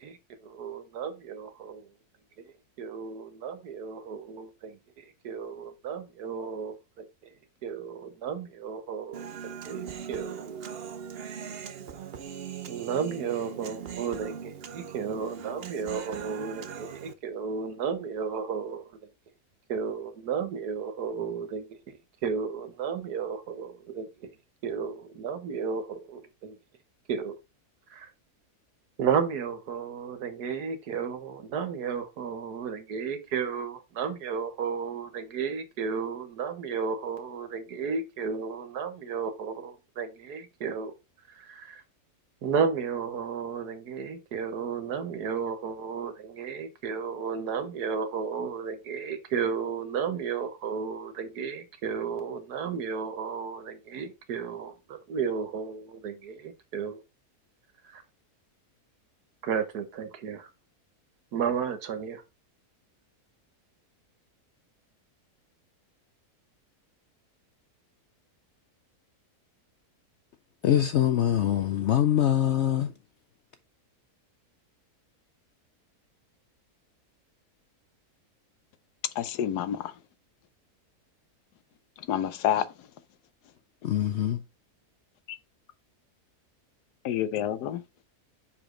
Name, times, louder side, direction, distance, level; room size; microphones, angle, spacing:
voice 1, 0.0-1.9 2.8-7.3 7.6-9.3 9.6-10.6 12.7-18.9 19.7-24.3 24.6-26.6 27.1-27.4 27.9-28.1 29.0-40.9 41.3-41.8 42.4-57.0 57.8-58.0 59.4-60.5 61.3-62.2, right 6 dB, 80° right, 1.6 m, -33 dB
Human voice, 9.1-17.1, right 7 dB, 50° right, 0.8 m, -40 dB
voice 2, 70.6-72.9 83.8-84.4, left 11 dB, 75° left, 0.6 m, -24 dB
voice 3, 79.1-80.0 82.0-82.9 85.3-85.4 87.0-87.8, left 10 dB, 90° left, 1.3 m, -29 dB
6.0 x 5.1 x 3.8 m
omnidirectional pair, 1.7 m